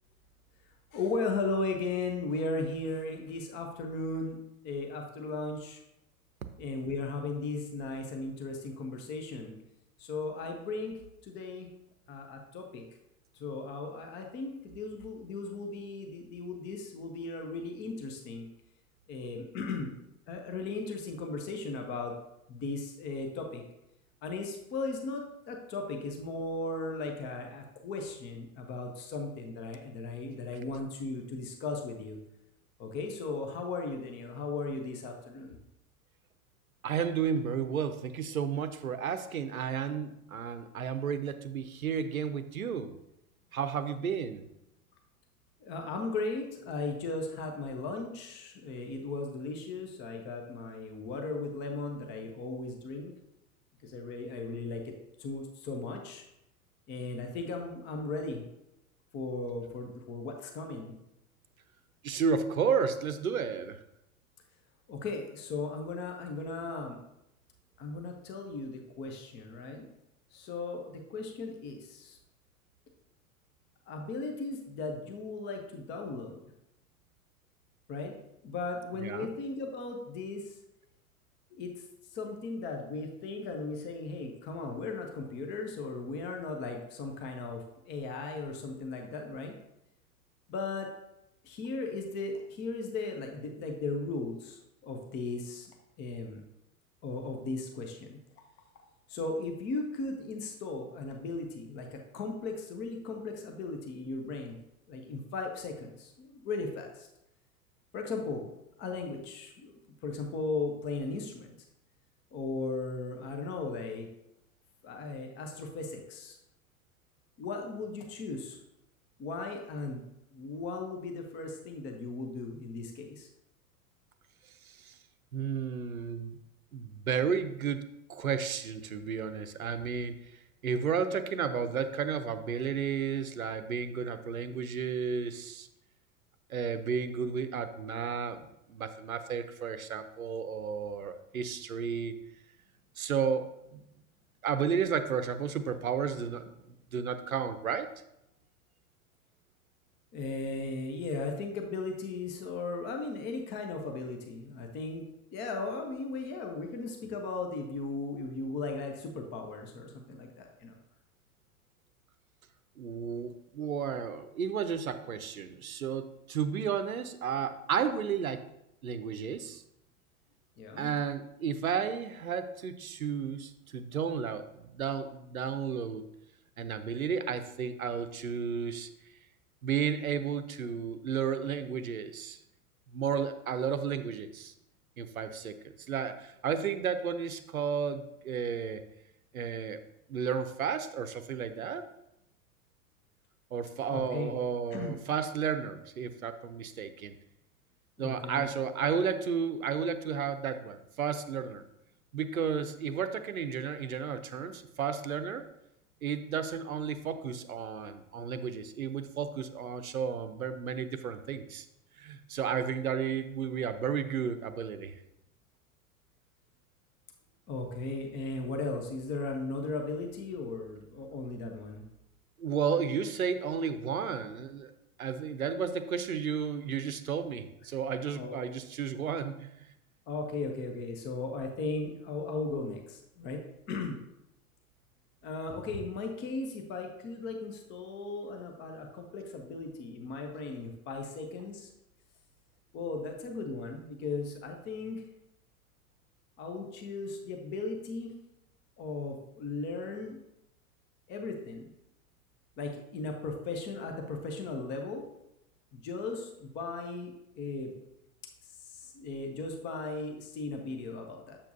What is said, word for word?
Oh, well, hello again. We are here this afternoon uh, after lunch, and we are having this nice and interesting conversation. So I bring today uh, a topic. So I, I think this will this will be the- the- this will be a really interesting, um, a really interesting conversation about this uh, topic. And it's well, it's not a topic. It's more like a, a question about something that I that I that I want to to discuss with you. Okay, so how are you, Daniel? How are you this afternoon? I am doing very well. Thank you so much for asking. I am and I am very glad to be here again with you. How have you been? Uh, I'm great. I just had my lunch. Uh, It was delicious. I got my water with lemon that I always drink because I really, I really like it too so much. And I think I'm, I'm ready for, for, for what's coming. Sure, of course. Let's do it. Okay, so I'm gonna, I'm gonna, I'm gonna tell you the question, right? So the question is abilities that you would like to download, right? But when we Yeah. think about this, it's something that we think and we say, hey, come on, we're not computers or we are not like some kind of A I or something like that, right? But here is the here is the like the, like the rules of this um, of, of this question. So if you could install an ability, like a complex, really complex ability in your brain, like in five seconds, really fast. For example, a language. For example, playing an instrument, or I don't know, like uh, astrophysics. What would you choose? Why and what would be the first thing that you will do in this case? Hmm. Very good question, to be honest. I mean, if we're all talking about that kind of abilities, like being good at languages, uh, being good with at math, mathematics, for example, or history. So abilities like, for example, superpowers do not do not count, right? Uh, yeah, I think abilities, or I mean, any kind of ability. I think, yeah. Well, I mean, we yeah, we can speak about if you if you like like superpowers or something like that. You know. W- Well, it was just a question. So to be honest, uh, I really like languages, Yeah. and if I had to choose to download down, download an ability, I think I'll choose being able to learn languages, more a lot of languages in five seconds. Like I think that one is called uh, uh, learn fast or something like that, or fa- Okay. or, or fast learners, if I'm not mistaken. No, I Okay. so I would like to I would like to have that one, fast learner, because if we're talking in general in general terms, fast learner, it doesn't only focus on on languages. It would focus on so on very many different things. So I think that it will be a very good ability. Okay. And what else? Is there another ability or o- only that one? Well, you said only one. I think that was the question you you just told me. So I just I Oh. just choose one. Okay. Okay. Okay. So I think I'll, I'll go next, right? Uh, okay, in my case, if I could like install an, a, a complex ability in my brain in five seconds, well, that's a good one because I think I will choose the ability of learn everything, like in a profession at a professional level, just by uh, s- uh, just by seeing a video about that.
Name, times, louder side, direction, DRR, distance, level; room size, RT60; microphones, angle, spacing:
voice 1, 0.9-4.4 4.6-5.8 6.6-9.6 10.0-11.7 12.1-12.8 13.4-18.5 19.1-19.9 20.3-22.1 22.5-23.6 24.2-32.2 32.8-35.6 45.6-53.1 53.8-54.9 55.2-56.2 56.9-58.4 59.1-60.9 64.9-67.0 67.8-69.9 70.3-72.2 73.9-76.4 77.9-78.1 78.4-80.6 81.5-81.8 82.1-89.5 90.5-90.9 91.4-95.7 96.0-96.4 97.0-98.2 99.1-104.6 104.9-107.1 107.9-109.7 110.0-111.5 112.3-114.1 114.8-116.4 117.4-118.6 119.2-120.0 120.3-123.3 150.1-155.0 155.3-160.7 170.6-171.0 193.9-194.3 194.7-194.9 198.0-198.5 217.5-221.8 228.1-228.4 230.1-233.4 233.7-234.0 235.2-241.7 242.7-245.0 246.4-248.1 248.8-250.2 251.1-251.7 252.6-255.1 255.7-257.7 258.6-261.4, left 3 dB, 25° left, 3 dB, 0.8 m, -37 dB
voice 2, 36.8-42.9 43.5-44.4 62.0-63.8 79.0-79.3 124.8-124.9 125.3-126.4 126.7-127.8 128.1-130.2 130.6-135.7 136.5-138.4 138.7-142.2 143.0-143.8 144.4-147.9 162.8-168.4 168.8-169.6 170.8-174.4 174.7-176.1 176.6-178.9 179.6-182.4 182.9-184.5 185.0-185.6 185.9-188.8 189.3-189.8 190.1-191.9 193.5-197.1 198.0-201.6 202.1-205.4 206.0-211.7 212.0-214.9 222.4-224.7 225.0-229.5, right 7 dB, 75° right, 11 dB, 0.7 m, -33 dB
7.2 x 6.9 x 2.7 m, 0.84 s
figure-of-eight pair, 90°, 43 cm